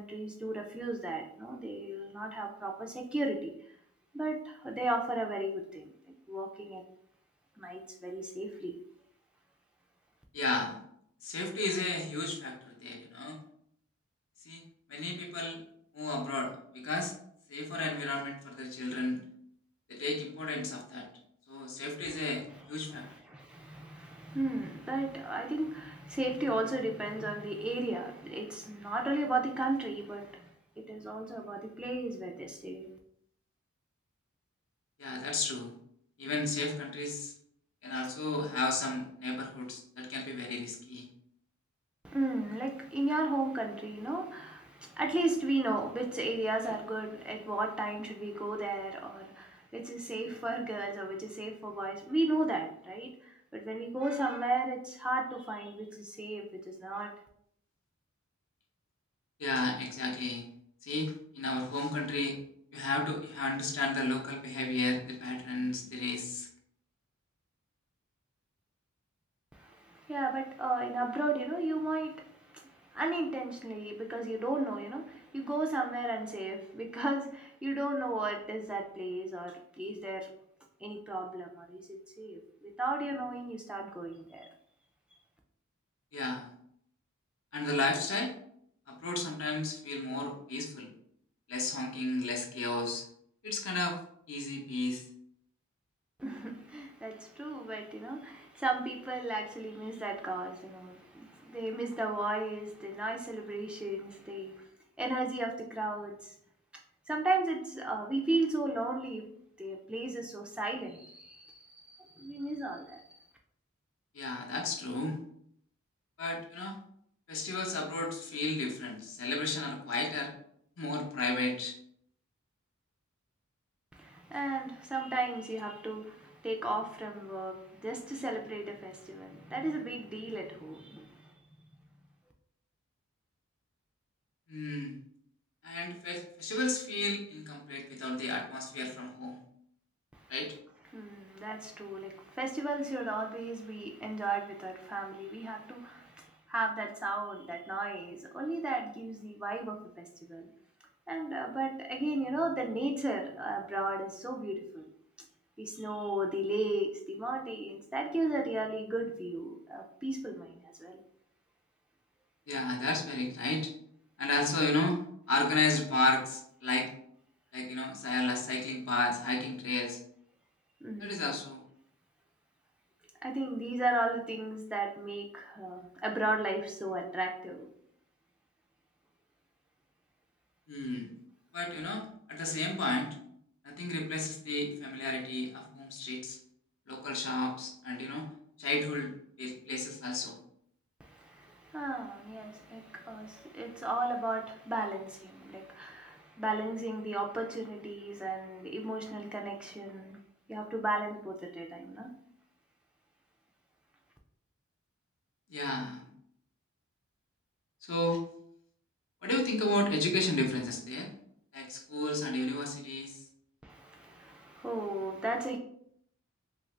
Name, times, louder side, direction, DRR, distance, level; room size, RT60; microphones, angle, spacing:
voice 1, 0.0-3.8 4.1-5.9 6.3-6.8 7.6-8.8 22.1-22.2 22.9-30.5 30.8-32.9 42.0-57.1 69.5-80.3 80.8-84.5 96.2-104.7 105.0-106.3 107.1-109.3 109.6-113.2 123.9-131.3 140.1-140.3 140.9-150.5 151.1-154.9 155.6-161.0 170.8-171.3 173.2-177.7 191.0-200.2 200.5-202.1 213.6-215.6, right 2 dB, 5° right, 0 dB, 0.3 m, -35 dB
voice 2, 10.3-10.8 11.2-13.4 14.4-14.6 14.9-15.6 15.9-17.1 17.5-19.2 19.9-21.1 21.5-23.1 35.0-35.7 36.2-37.3 37.8-41.1 59.4-60.4 60.8-62.4 62.7-66.5 86.1-86.5 87.5-88.3 88.9-90.9 91.5-93.0 93.4-94.0 94.3-95.0 114.1-115.2 116.2-116.8 117.3-120.3 120.8-121.7 134.5-135.0 135.6-139.4 140.3-140.6 162.5-163.7 164.2-165.0 165.3-166.9 167.5-170.0 171.0-171.6 180.7-181.1 181.5-183.2 183.6-186.4 186.9-188.3 188.6-189.1 189.4-190.4 205.5-206.1 207.8-208.2 209.2-211.1 211.5-213.2, left 2 dB, 65° left, 3 dB, 0.6 m, -33 dB
2.8 x 2.5 x 3.1 m, 0.68 s
head